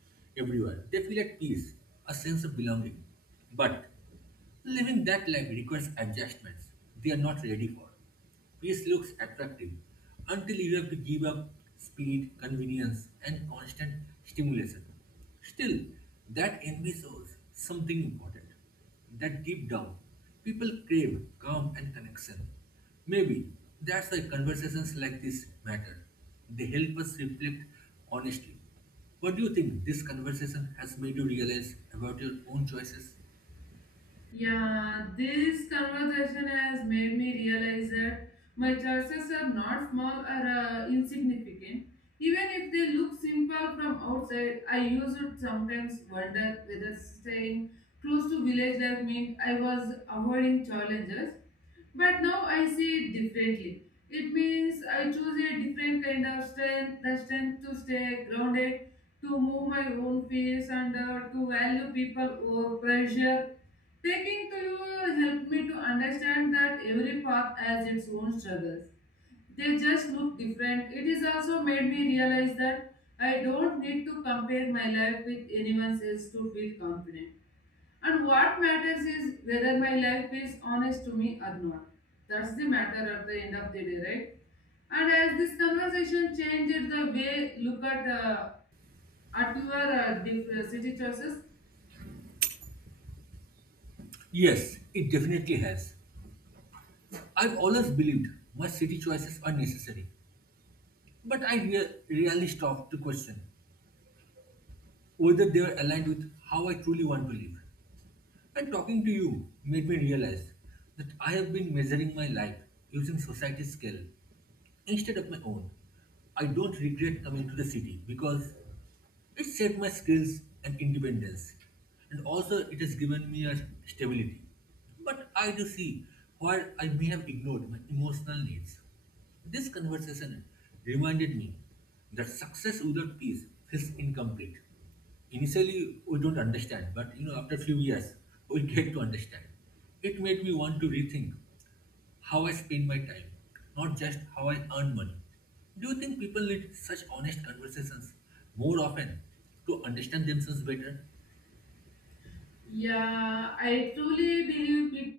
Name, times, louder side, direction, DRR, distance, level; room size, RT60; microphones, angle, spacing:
voice 1, 0.4-1.7 2.1-3.0 3.5-3.8 4.6-6.5 7.0-7.9 8.6-9.7 10.3-11.4 12.0-12.9 13.2-14.0 14.3-14.8 15.4-15.9 16.3-17.2 17.6-18.3 19.1-19.9 20.4-22.4 23.1-23.4 23.8-26.0 26.5-27.8 28.1-28.6 29.2-33.0 91.9-92.3 94.0-95.9 96.2-96.3 96.7-96.8 97.1-100.1 101.2-103.4 105.2-107.5 108.5-110.4 111.0-112.5 112.9-114.0 114.9-115.7 116.4-118.7 119.4-121.5 122.1-124.3 125.0-126.0 126.4-128.6 129.4-130.4 130.8-131.6 132.1-133.4 133.7-134.5 135.3-138.1 138.5-139.4 140.0-141.3 142.2-143.2 143.7-145.1 145.8-148.1 148.6-149.1 149.7-151.0, right 2 dB, 55° right, 7 dB, 1.5 m, -32 dB
voice 2, 34.3-38.3 38.6-41.8 42.2-47.0 47.2-47.6 48.0-51.3 51.9-53.7 54.1-58.8 59.2-63.5 64.0-68.8 69.5-72.9 73.2-77.3 78.0-81.8 82.3-84.3 84.9-88.5 89.3-91.3 152.2-152.4 152.6-155.1, left 1 dB, 65° left, 1 dB, 7.4 m, -30 dB
14.5 x 14.5 x 2.3 m, 0.36 s
head